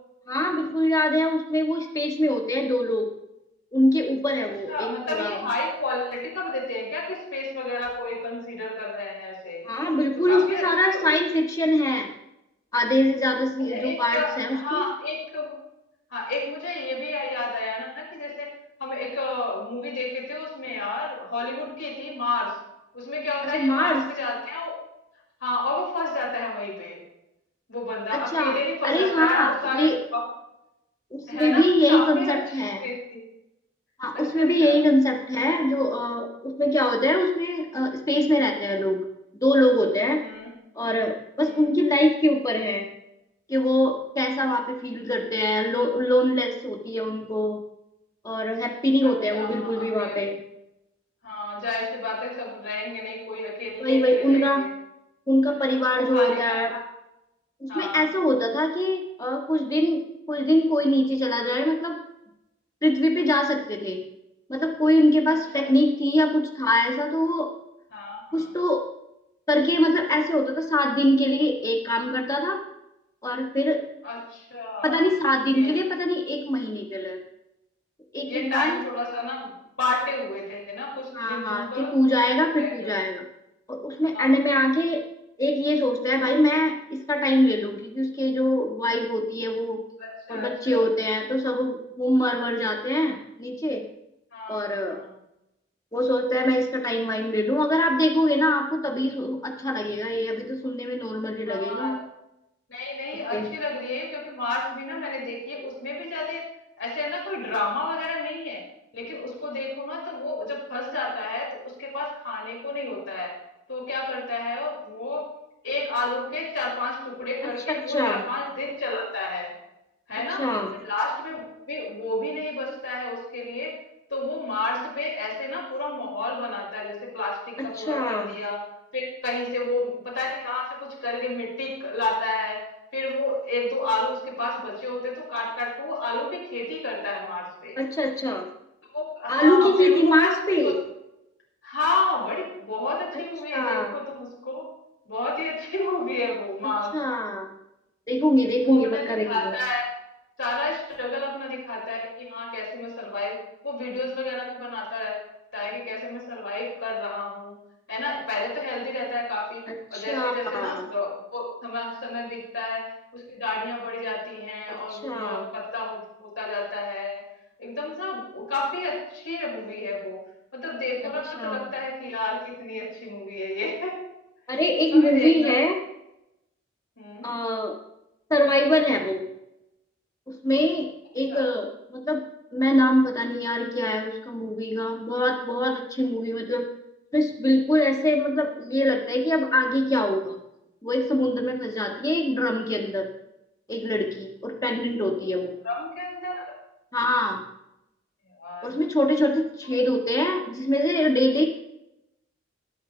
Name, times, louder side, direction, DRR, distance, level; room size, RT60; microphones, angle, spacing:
voice 1, 0.3-3.1 3.7-5.4 9.6-12.1 12.7-14.8 23.5-24.0 28.1-28.6 28.8-30.0 31.1-32.8 34.0-39.0 39.3-40.2 40.7-42.9 43.5-47.6 48.2-50.3 53.8-54.6 55.3-56.7 57.6-62.0 62.8-64.0 64.5-67.5 68.3-68.8 69.5-72.6 73.2-73.8 74.8-77.2 78.1-78.8 81.1-83.2 83.7-85.0 85.4-89.8 90.3-93.8 94.5-95.0 95.9-102.0 103.3-103.5 117.7-118.2 120.4-120.7 127.6-128.3 137.8-138.4 139.3-140.8 143.5-143.9 146.9-147.5 148.1-149.5 159.9-160.8 164.7-165.4 171.4-171.6 174.5-175.8 177.2-177.7 178.3-179.2 180.3-180.9 181.1-182.2 182.5-186.7 187.1-190.4 190.8-193.1 193.7-195.5 196.9-197.4 198.6-201.4, left 1 dB, 20° left, 2 dB, 1.6 m, -23 dB
voice 2, 4.7-9.7 10.3-11.0 13.7-15.6 16.1-18.5 18.8-22.5 22.9-24.7 25.4-27.0 27.7-30.2 31.3-32.3 32.7-33.2 34.3-34.8 40.2-40.5 41.4-41.7 49.0-50.2 51.2-54.7 55.5-55.8 56.1-56.8 57.7-58.1 65.3-65.7 67.9-68.5 74.0-75.0 75.5-75.7 78.3-79.5 79.8-81.9 82.2-83.0 84.1-84.2 90.0-90.8 94.3-95.1 101.5-102.0 102.7-106.4 106.8-108.6 108.9-113.3 113.7-115.3 115.6-119.5 120.1-120.5 120.7-123.7 124.1-128.6 128.9-132.6 132.9-137.8 138.9-140.3 140.6-140.7 141.6-144.7 145.1-146.9 148.6-149.9 150.4-153.4 153.6-155.1 155.5-157.5 157.9-159.6 159.9-162.9 163.1-167.2 167.6-170.2 170.5-174.0 174.9-175.5 177.0-177.3 181.3-181.4 195.1-196.6 198.4-198.7 199.6-199.8, left 2 dB, 85° left, -5 dB, 6.0 m, -30 dB
23.0 x 8.0 x 3.4 m, 0.86 s
head